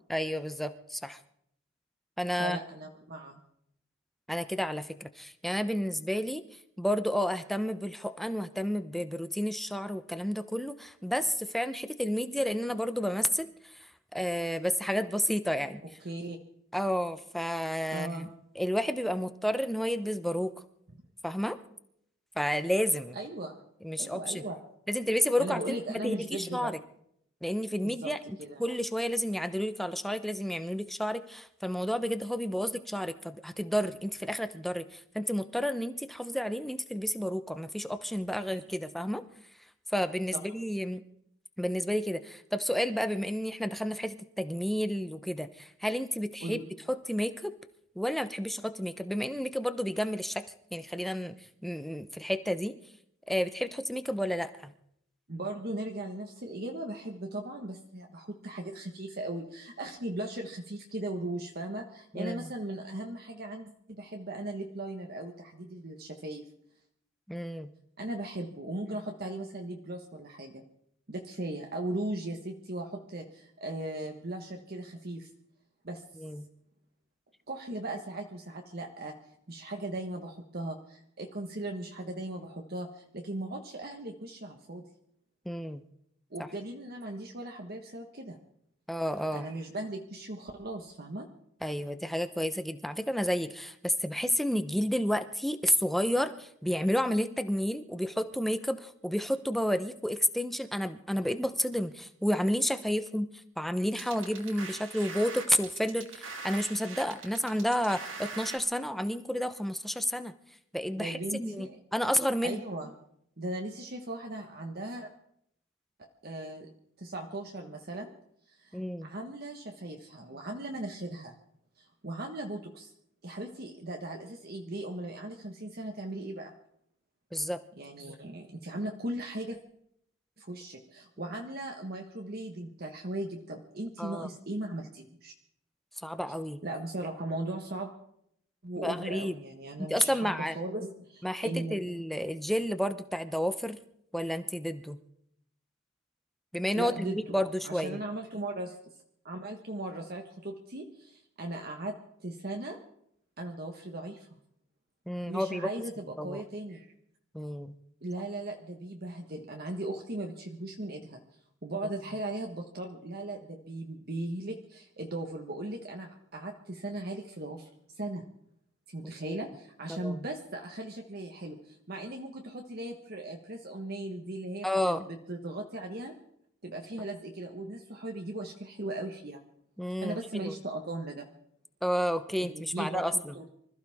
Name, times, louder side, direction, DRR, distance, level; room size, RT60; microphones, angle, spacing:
voice 1, 0.1-1.2 2.2-2.6 4.3-6.4 6.8-13.5 14.1-15.8 16.7-18.3 18.6-20.5 21.2-21.6 22.4-23.2 23.8-24.4 24.9-26.7 27.4-34.9 35.1-39.2 39.9-41.0 41.6-46.6 46.9-47.5 48.0-50.4 50.7-51.3 51.6-52.7 53.3-54.7 62.1-62.5 67.3-67.7 76.2-76.5 85.5-85.8 88.9-89.4 91.6-103.3 103.6-110.3 110.7-112.6 118.7-119.1 127.3-127.6 128.1-128.2 134.0-134.3 136.0-136.6 138.8-139.4 139.8-140.6 141.2-143.8 144.1-145.0 146.5-148.0 155.1-155.7 156.2-156.4 157.3-157.7 169.3-169.4 169.9-170.2 174.6-175.1 179.8-180.5 181.8-183.3, equal, ahead, 9 dB, 0.8 m, -31 dB
voice 2, 2.3-3.4 16.0-16.4 17.9-18.3 20.9-21.0 23.1-23.6 24.0-24.6 25.4-26.7 27.8-28.1 28.4-28.6 46.4-46.6 55.3-66.4 68.0-70.6 71.1-75.3 75.8-76.0 77.5-79.1 79.5-84.8 86.3-88.4 89.3-91.3 110.9-111.8 112.4-112.9 113.4-115.1 116.2-116.7 117.0-118.1 118.5-121.3 121.8-122.9 123.2-126.5 127.8-129.6 130.4-135.3 136.6-137.9 138.6-141.8 146.7-147.4 147.6-148.8 149.2-151.9 152.2-152.8 153.4-154.4 155.3-156.9 158.0-161.2 161.6-167.7 167.9-168.2 168.9-176.1 176.6-179.4 180.0-181.3 182.4-183.5, right 1 dB, 50° right, 2 dB, 1.4 m, -38 dB
sound 1, 103.9-108.6, right 4 dB, 75° right, 2.5 m, -42 dB
25.0 x 14.5 x 3.6 m, 0.72 s
head